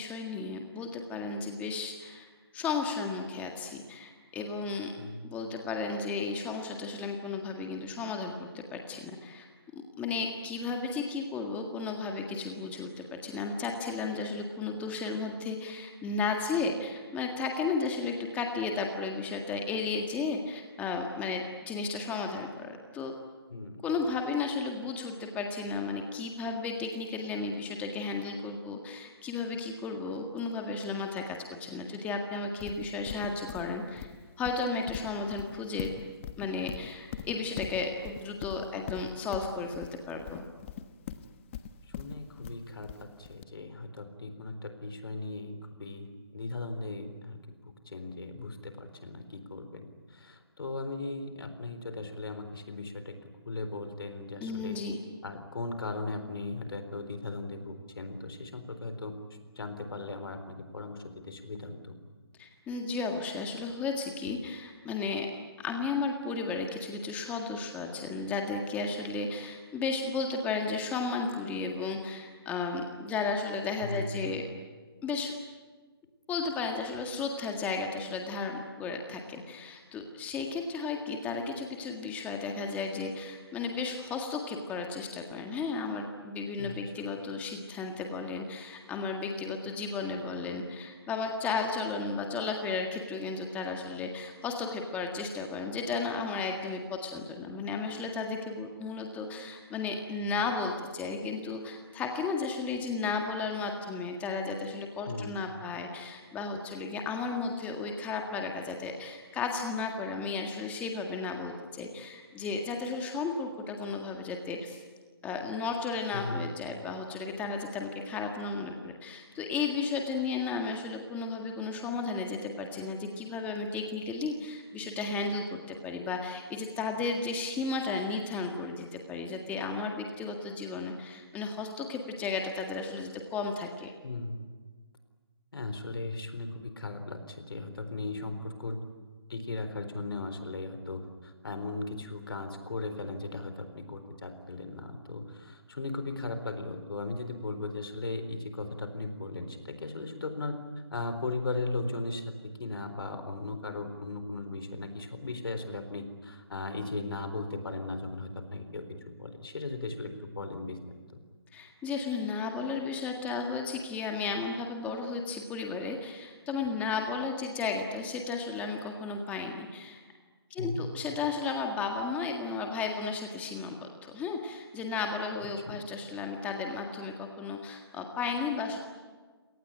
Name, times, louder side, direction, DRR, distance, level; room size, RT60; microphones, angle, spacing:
voice 1, 0.0-4.9 5.2-9.5 10.0-23.1 23.8-34.1 34.4-35.9 36.4-40.4 54.4-55.0 62.4-65.3 65.6-74.4 75.0-75.3 76.3-114.8 115.2-133.9 161.5-170.0 170.5-178.8, left 4 dB, 10° left, 3 dB, 1.8 m, -34 dB
voice 2, 23.5-23.8 41.9-47.4 47.9-53.1 53.5-54.8 55.2-59.1 59.6-62.0 73.8-74.3 86.6-86.9 105.1-105.3 116.1-116.5 134.0-134.4 135.5-138.8 139.3-150.6 150.9-152.3 152.6-158.9 159.2-160.8 170.6-171.0 175.7-175.8, left 3 dB, 65° left, 8 dB, 4.0 m, -37 dB
Livestock farm animals working animals, 32.6-43.4, left 9 dB, 30° left, 1.3 m, -41 dB
29.0 x 18.5 x 10.0 m, 1.5 s
figure-of-eight pair, 150°, 13 cm